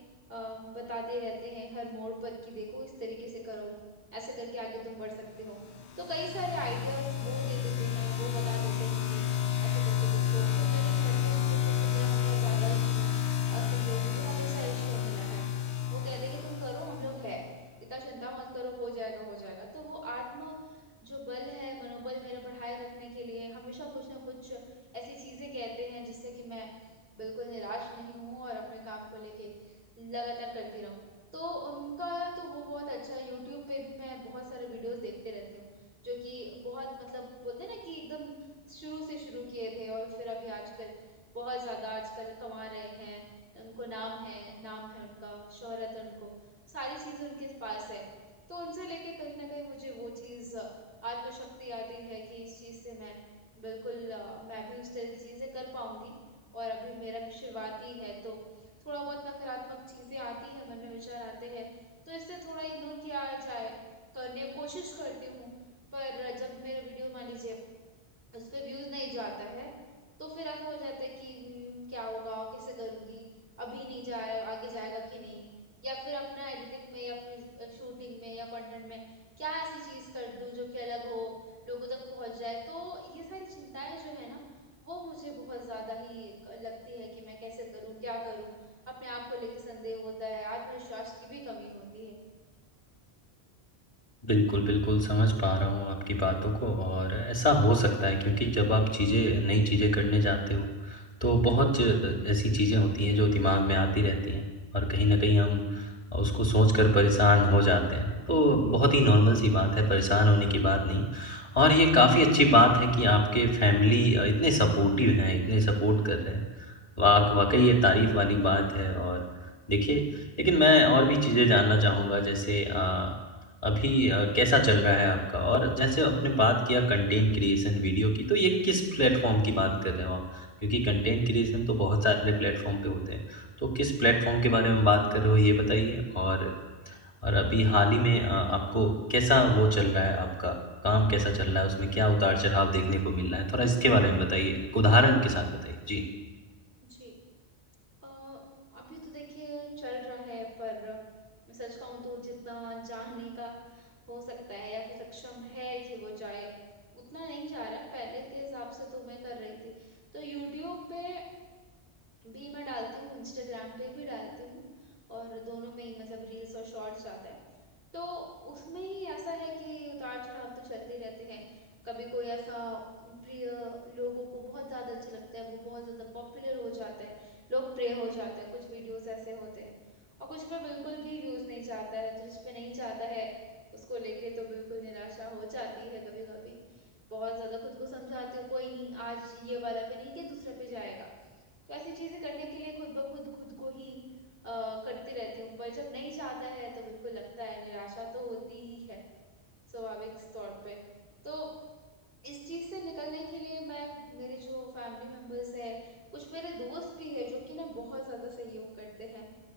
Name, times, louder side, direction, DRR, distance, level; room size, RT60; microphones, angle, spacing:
voice 1, 0.3-3.7 4.1-5.6 6.0-9.2 9.6-15.4 15.9-17.4 17.8-20.6 21.0-24.6 24.9-26.7 27.2-31.0 31.3-35.6 36.0-38.3 38.7-40.9 41.3-43.2 43.5-46.3 46.7-48.0 48.5-50.7 51.0-53.2 53.6-56.1 56.5-58.4 58.8-61.7 62.1-63.7 64.1-65.5 65.9-67.6 68.3-69.7 70.2-73.2 73.6-75.4 75.8-79.0 79.4-81.3 81.7-84.4 84.8-88.5 88.9-92.2 146.8-147.1 148.0-148.4 148.7-151.0 151.5-156.5 156.9-161.2 162.2-164.6 165.1-167.4 167.9-171.4 171.8-179.7 180.2-183.3 183.7-186.5 187.1-191.1 191.7-194.0 194.4-199.0 199.7-200.8 201.2-201.5 202.2-209.2, equal, 60° right, -1 dB, 6.0 m, -40 dB
sound 1, 5.7-17.5, left 10 dB, 85° left, 1.2 m, -30 dB
voice 2, 94.2-104.5 104.7-116.4 117.0-119.2 119.7-123.2 123.6-136.5 136.9-137.0 137.2-140.6 140.8-146.0, equal, 35° left, 2 dB, 3.8 m, -24 dB
26.0 x 12.0 x 8.4 m, 1.3 s
omnidirectional pair, 1.1 m